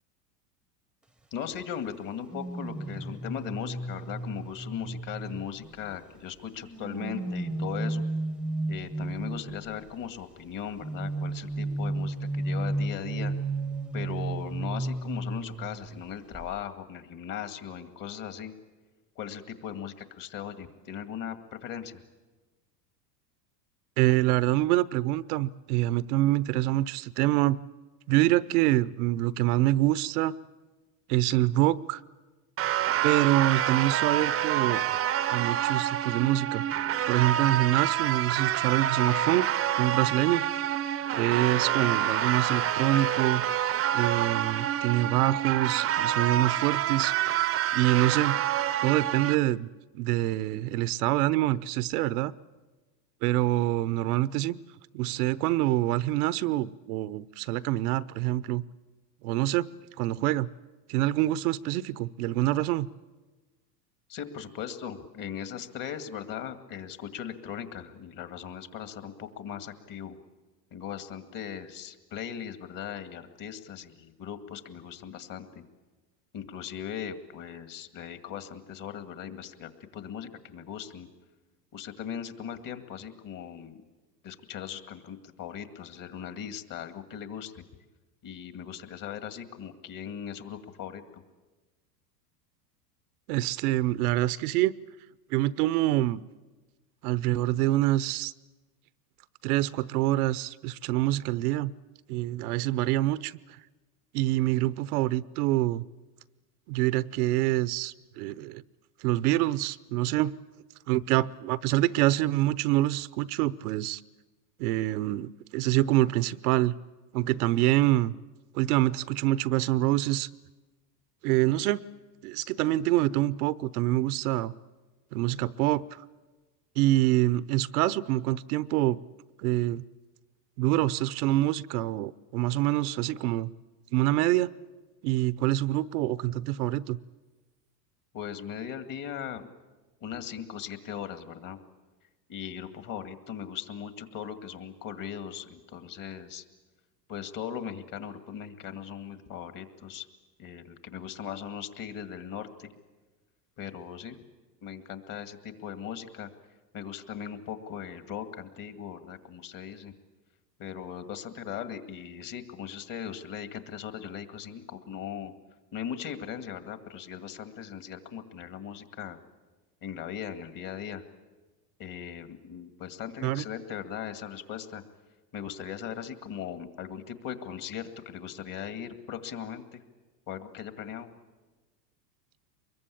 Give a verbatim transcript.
No, sí, John, retomando un poco lo que son temas de música, ¿verdad? Como gustos musicales, música que yo escucho actualmente y todo eso. Eh, también me gustaría saber como su opinión, ¿verdad? ¿Cuál es el tipo de música que lleva día a día? Pero no así como solo en su casa, sino en el trabajo, en el gimnasio, en cosas así. ¿Cuál es el tipo de música que usted oye? ¿Tiene alguna preferencia? Eh, la verdad, muy buena pregunta. Eh, a mí también me interesa mucho este tema. Yo diría que mm, lo que más me gusta es el rock, pero también estoy abierto a muchos tipos de música. Por ejemplo, en el gimnasio me gusta escuchar algo que se llama funk, funk brasileño. Es como algo más electrónico, eh, tiene bajos y sonidos más fuertes. Y no sé, todo depende de, de el estado de ánimo en el que usted esté, ¿verdad? Pero normalmente sí. Usted cuando va al gimnasio o sale a caminar, por ejemplo, o no sé, cuando juega, ¿tiene algún gusto específico y alguna razón? Sí, por supuesto. En esas tres, ¿verdad? Eh, escucho electrónica y la razón es para estar un poco más activo. Tengo bastantes playlists, ¿verdad? Y artistas y grupos que me gustan bastante. Inclusive, pues le dedico bastantes horas, ¿verdad? A investigar tipos de música que me gusten. ¿Usted también se toma el tiempo, así como de escuchar a sus cantantes favoritos, hacer una lista, algo que le guste? Y me gustaría saber así como quién es su grupo favorito. Este, la verdad es que sí. Yo me tomo alrededor de unas tres cuatro horas escuchando música al día. Y a veces varía mucho. Y mi grupo favorito, yo diría que es eh, los Beatles, no sé. Aunque a, a pesar de que hace mucho no los escucho, pues eh, ese ha sido como el principal. Aunque también últimamente escucho mucho Guns N' Roses. Eh, no sé, es que también tengo de todo un poco. También me gusta la música pop. Y en su caso, ¿como cuánto tiempo eh, dura usted escuchando música o, o más o menos así como, como una media? ¿Y cuál es su grupo o cantante favorito? Pues media al día, unas cinco o siete horas, ¿verdad? Y grupo favorito, me gusta mucho todo lo que son corridos, entonces, pues todo lo mexicano, grupos mexicanos son mis favoritos. El que me gusta más son los Tigres del Norte, pero sí, me encanta ese tipo de música. Me gusta también un poco el rock antiguo, ¿verdad? Como usted dice, pero es bastante agradable. Y sí, como dice usted, usted le dedica tres horas, yo le dedico cinco. No, no hay mucha diferencia, ¿verdad? Pero sí es bastante esencial como tener la música en la vida, en el día a día. Eh, bastante Claro. excelente, ¿verdad? Esa respuesta. Me gustaría saber así como algún tipo de concierto que le gustaría ir próximamente o algo que haya planeado.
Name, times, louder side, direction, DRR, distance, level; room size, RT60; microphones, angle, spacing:
voice 1, 1.3-8.0 8.7-13.3 13.9-18.5 19.2-22.0 64.1-70.2 70.7-75.6 76.3-81.1 81.7-83.8 84.2-87.6 88.2-91.2 138.1-139.5 140.0-141.6 142.3-146.4 147.1-150.1 150.4-152.7 153.6-154.2 154.6-156.3 156.7-159.9 160.6-165.3 165.7-169.2 169.8-171.0 171.8-174.8 175.3-179.8 180.3-181.1, left 9 dB, 40° left, 9 dB, 2.3 m, -39 dB
sound 1, 2.3-5.9 6.5-9.8 10.8-16.0 16.3-16.6, right 2 dB, ahead, 0.9 m, -33 dB
voice 2, 24.0-27.6 28.1-30.3 31.1-32.0 33.0-35.0 35.3-36.6 37.1-40.6 41.1-43.4 43.9-47.3 47.7-48.4 48.8-49.7 49.9-52.3 53.2-54.5 54.9-58.6 59.2-59.7 60.0-60.5 60.9-62.9 93.3-94.7 95.3-96.2 97.0-98.3 99.4-101.7 102.1-103.4 104.1-105.8 106.7-108.6 109.0-110.3 110.9-114.0 114.6-116.7 117.1-118.1 118.5-120.3 121.2-121.8 122.2-124.5 125.1-125.8 126.8-129.0 129.4-129.8 130.6-133.5 133.9-134.5 135.0-137.0 173.2-173.4, right 16 dB, 65° right, 18 dB, 0.8 m, -26 dB
sound 2, 32.6-49.4, right 11 dB, 25° right, 0.8 m, -27 dB
24.0 x 22.0 x 8.6 m, 1.2 s
hypercardioid pair, 110°, 49 cm